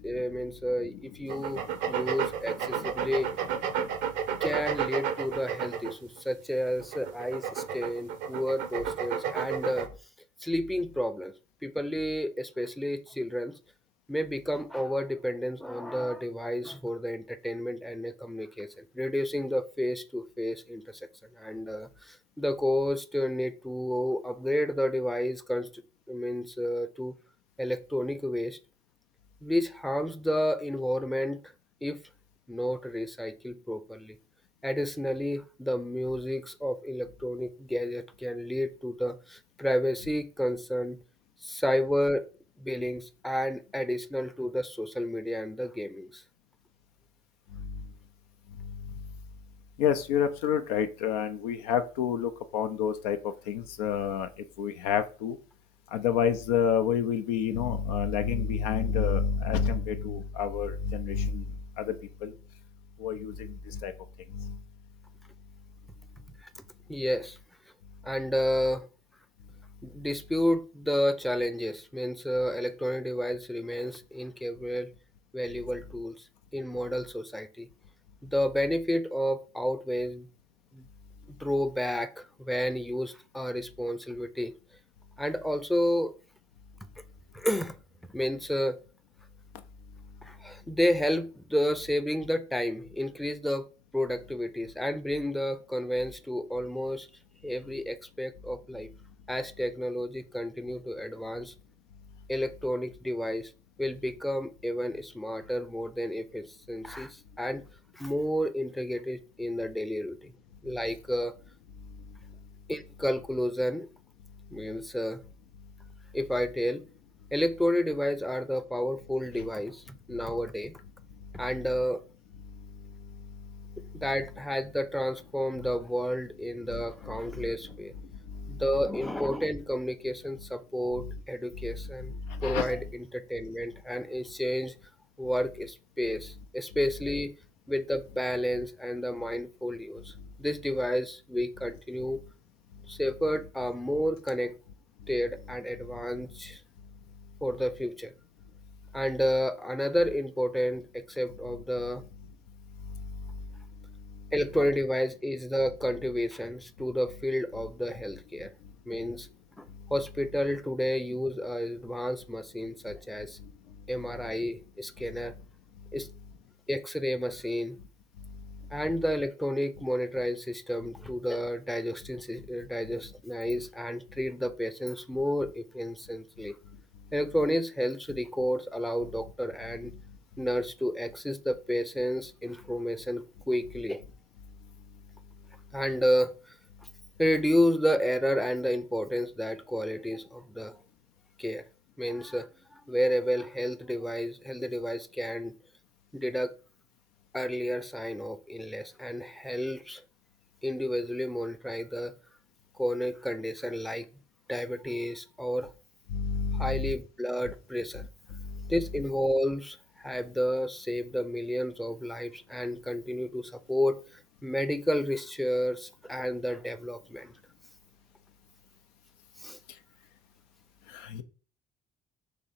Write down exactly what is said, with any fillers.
uh, means uh, if you use excessively can lead to the health issues such as uh, eyes strain, poor postures, and uh, sleeping problems. People, especially children, may become over dependent on the device for the entertainment and uh, communication, reducing the face-to-face intersection. And uh, the cost uh, need to upgrade the device const- means uh, to electronic waste which harms the environment if not recycled properly. Additionally, the musics of electronic gadgets can lead to the privacy concern, cyber billings, and additional to the social media and the gamings. Yes, you're absolutely right, uh, and we have to look upon those type of things uh, if we have to. Otherwise, uh, we will be, you know, uh, lagging behind uh, as compared to our generation, other people who are using this type of things. Yes, and uh, dispute the challenges means uh, electronic device remains incapable valuable tools in modern society. The benefit of outweighs drawback when used a responsibility and also means uh, they help the saving the time increase the productivities and bring the convenience to almost every aspect of life as technology continue to advance electronic device will become even smarter more than efficiencies and more integrated in the daily routine like uh, in conclusion means uh, if I tell, electronic devices are the powerful device nowadays, and uh, that has the transformed the world in the countless way. The important communication support, education, provide entertainment, and exchange workspace, especially with the balance and the mindful use. This device we continue safeguard a more connected and advanced for the future. And uh, another important aspect of the electronic device is the contributions to the field of the healthcare. Means hospital today use uh, advanced machines such as M R I scanner, is- X-ray machine, and the electronic monitoring system to the digestion sys- uh, diagnose and treat the patients more efficiently. Electronics health records allow doctor and nurse to access the patient's information quickly and uh, reduce the error and the importance that qualities of the care means uh, wearable health device health device can detect earlier sign of illness and helps individually monitor the chronic condition like diabetes or highly blood pressure. This involves have the saved the millions of lives and continue to support medical research and the development.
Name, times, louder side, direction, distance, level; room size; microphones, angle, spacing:
voice 1, 0.0-1.6 1.9-3.3 4.4-9.9 10.4-11.3 11.6-13.6 14.1-21.0 21.4-25.8 26.1-27.1 27.6-28.6 29.4-31.5 31.8-32.0 32.5-34.2 34.6-41.0 41.4-42.3 42.6-46.2 66.9-67.4 68.0-68.9 69.8-74.9 75.3-76.2 76.5-77.7 78.2-80.3 80.7-80.8 81.3-84.5 85.2-86.1 87.3-87.8 88.1-88.8 90.2-93.7 93.9-97.1 97.4-98.9 99.3-101.5 102.3-103.5 103.8-107.6 107.9-110.3 110.6-111.3 112.7-113.9 114.5-115.2 116.1-116.8 117.3-120.7 121.3-122.0 123.9-127.9 128.5-132.1 132.4-134.7 135.2-137.3 137.7-140.1 140.4-142.2 142.9-144.5 145.1-146.6 147.4-148.1 148.9-152.0 154.3-158.5 158.9-159.3 159.6-163.4 163.9-165.3 165.9-166.1 166.7-167.8 168.7-176.6 177.1-179.9 180.4-184.0 185.7-186.5 187.2-190.8 191.4-191.6 192.0-195.5 196.1-196.5 197.3-200.0 200.6-202.1 202.8-204.1 204.5-205.7 206.5-208.0 208.7-217.3 219.4-219.6, equal, ahead, 0.5 m, -31 dB
sound 1, 1.3-6.2 6.8-9.9, right 8 dB, 65° right, 0.6 m, -31 dB
voice 2, 49.8-54.3 54.6-55.4 55.9-61.4 61.8-62.0 62.2-62.3 63.0-63.9 64.3-64.6 126.7-127.5 128.3-128.5 131.0-131.1 132.3-132.8 206.1-206.9 220.9-221.2, left 7 dB, 75° left, 0.4 m, -29 dB
3.5 x 3.1 x 4.1 m
figure-of-eight pair, 45°, 20 cm